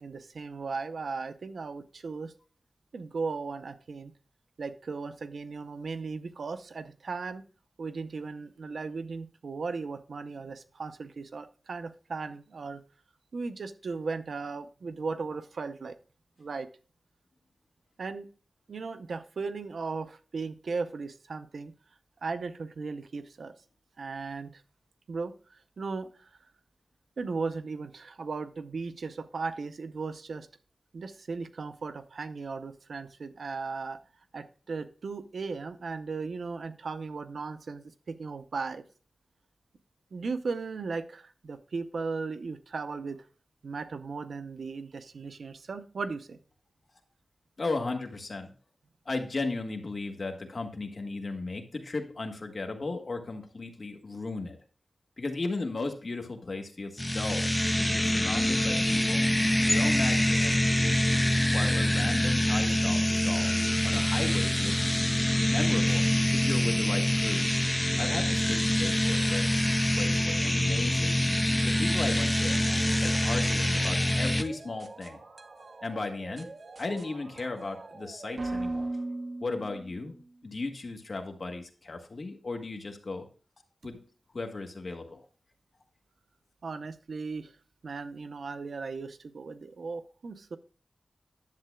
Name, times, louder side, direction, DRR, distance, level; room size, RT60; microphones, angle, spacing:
voice 1, 0.0-2.3 2.9-4.1 4.6-7.4 7.8-12.8 13.3-16.0 16.4-16.7 18.0-18.3 18.7-21.7 22.2-23.5 24.0-24.6 25.1-25.3 25.8-26.1 27.2-30.5 30.9-34.0 34.3-38.8 40.1-43.2 43.6-46.4 86.6-87.5 87.8-90.6, right 4 dB, 85° right, 10 dB, 0.6 m, -36 dB
voice 2, 47.6-48.5 49.0-54.6 55.2-57.5 57.8-59.2 59.6-61.0 61.5-63.5 63.8-64.9 65.5-66.0 66.3-67.4 68.0-71.2 71.6-72.6 73.0-75.2 75.8-76.5 76.8-78.9 79.4-80.1 80.4-83.3 83.8-84.0 84.3-85.2, left 3 dB, 50° left, 4 dB, 1.5 m, -36 dB
sound 1, 57.0-74.4, left 1 dB, 15° left, 0.4 m, -25 dB
sound 2, 72.4-80.2, right 2 dB, 60° right, 1.0 m, -40 dB
10.5 x 7.5 x 2.3 m, 0.38 s
wide cardioid pair, 115°, 0 cm